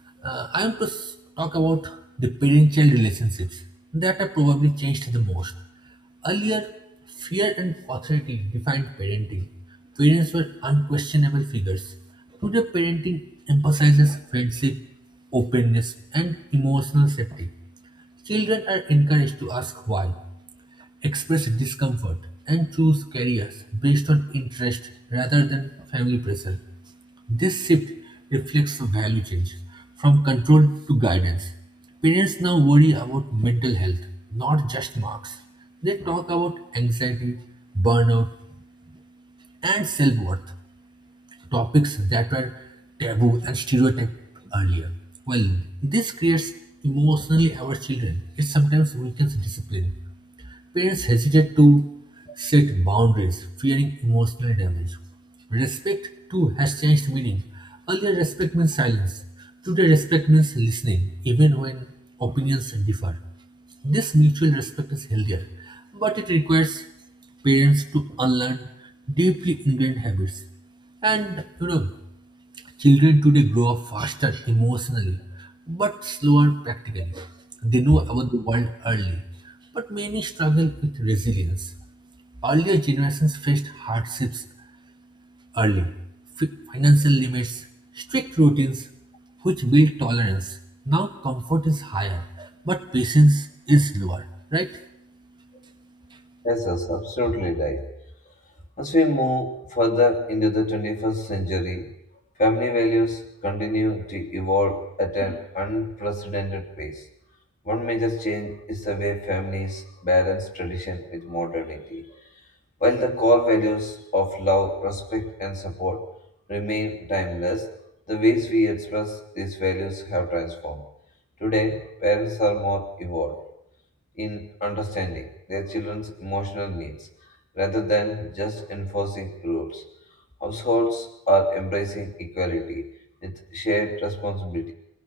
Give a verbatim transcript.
Uh, I want to s- talk about the parent-child relationships that have probably changed the most. Earlier, fear and authority defined parenting. Parents were unquestionable figures. Today, parenting emphasizes friendship, openness, and emotional safety. Children are encouraged to ask why, express discomfort, and choose careers based on interest rather than family pressure. This shift reflects a value change from control to guidance. Parents now worry about mental health, not just marks. They talk about anxiety, burnout, and self worth, topics that were taboo and stereotyped earlier. Well, this creates emotionally our children. It sometimes weakens discipline. Parents hesitate to set boundaries, fearing emotional damage. Respect, too, has changed meaning. Earlier, respect means silence. Today, respect means listening, even when opinions differ. This mutual respect is healthier, but it requires parents to unlearn deeply ingrained habits. And you know, children today grow up faster emotionally, but slower practically. They know about the world early, but many struggle with resilience. Earlier generations faced hardships early, fi- financial limits, strict routines, which build tolerance. Now comfort is higher, but patience is lower, right? Yes, that's absolutely right. As we move further into the twenty-first century, family values continue to evolve at an unprecedented pace. One major change is the way families balance tradition with modernity. While the core values of love, respect, and support remain timeless, the ways we express these values have transformed. Today, parents are more evolved in understanding their children's emotional needs rather than just enforcing rules. Households are embracing equality with shared responsibility.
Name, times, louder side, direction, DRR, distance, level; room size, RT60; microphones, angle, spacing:
voice 1, 0.2-3.6 3.9-5.5 5.8-6.0 6.2-6.7 7.1-9.5 10.0-12.0 12.4-14.8 15.3-17.5 18.2-20.2 20.8-27.0 27.3-31.6 32.0-34.0 34.3-35.4 35.8-37.4 37.7-39.0 39.6-40.4 41.5-44.1 44.4-44.9 45.3-46.5 46.8-50.0 50.4-51.9 52.2-55.0 55.5-63.2 63.8-66.9 67.4-70.5 71.0-71.9 72.5-81.7 82.4-84.7 85.5-85.9 86.4-88.9 89.4-90.6 90.9-94.8 96.1-96.2, right 1 dB, 20° right, 7 dB, 0.8 m, -22 dB
voice 2, 96.4-97.9 98.8-101.9 102.4-107.0 107.6-112.2 112.8-116.1 116.5-117.7 118.1-120.9 121.4-123.4 124.2-127.1 127.5-129.8 130.4-132.9 133.2-134.7, equal, 35° left, 2 dB, 3.1 m, -25 dB
28.0 x 19.5 x 6.0 m, 0.81 s
head